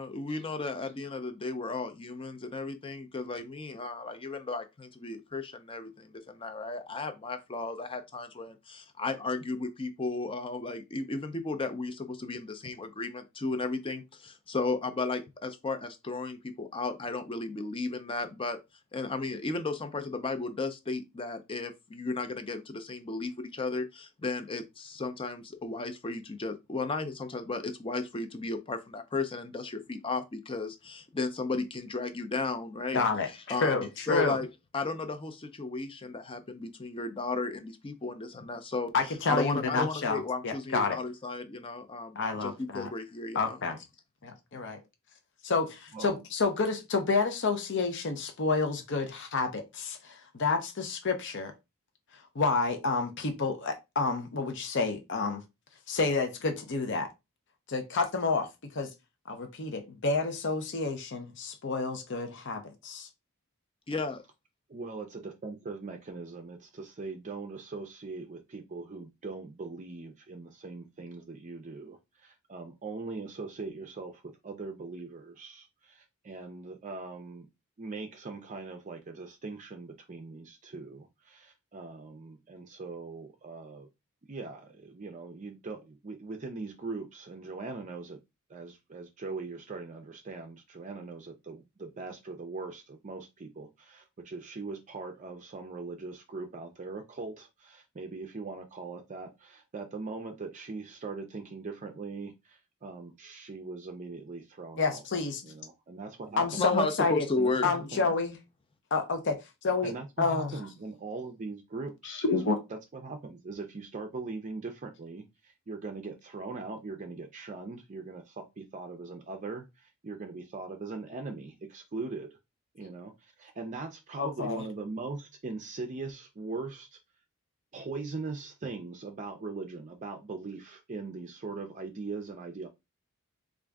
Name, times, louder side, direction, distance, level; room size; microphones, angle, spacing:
voice 1, 0.0-18.6 18.9-33.0 33.5-34.5 34.7-38.9 39.3-43.6 63.9-64.2 106.6-107.7 107.9-108.1, left 3 dB, 25° left, 0.5 m, -34 dB
voice 2, 32.9-34.4 38.9-41.0 42.1-42.9 43.3-43.8 44.2-44.8 45.4-51.5 52.1-55.4 55.9-57.1 57.7-58.9 59.3-63.1 104.8-105.5 106.4-107.3 107.6-108.4 108.9-109.9 110.2-110.6 112.0-112.6 124.2-124.6, left 4 dB, 60° left, 0.7 m, -29 dB
voice 3, 45.9-46.2 64.7-77.5 77.8-83.9 84.3-88.2 88.5-105.0 105.4-106.6 107.4-108.1 109.8-112.5 112.9-122.3 122.7-127.0 127.7-132.7, right 3 dB, 35° right, 0.5 m, -41 dB
3.6 x 2.5 x 3.4 m
head